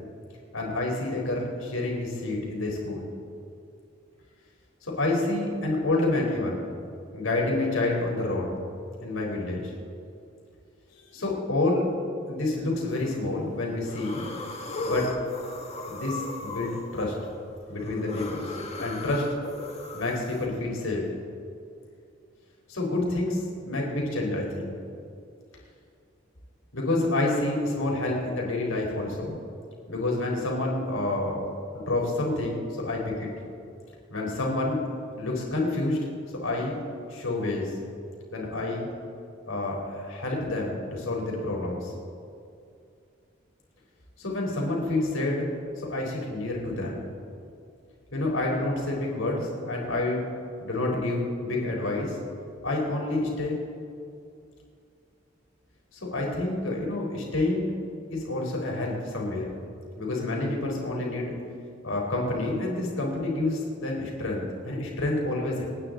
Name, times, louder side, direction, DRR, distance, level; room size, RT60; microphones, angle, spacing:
voice 1, 0.5-3.1 4.8-6.6 7.1-8.5 9.0-9.7 10.9-11.8 12.3-14.3 14.8-15.2 15.9-17.1 17.7-19.3 19.9-21.0 22.7-24.7 26.7-29.3 29.9-31.4 31.7-33.3 34.1-34.8 35.2-36.0 36.4-36.8 37.1-37.7 38.3-38.9 39.5-41.9 44.2-47.0 48.1-50.2 50.6-52.2 52.6-53.6 55.9-57.7 58.1-59.5 60.0-61.3 61.8-65.7, left 2 dB, 90° left, -2 dB, 4.1 m, -28 dB
sound 1, 12.9-13.3 13.7-20.4, left 2 dB, 35° left, 2.1 m, -37 dB
28.0 x 9.5 x 4.0 m, 2.4 s
head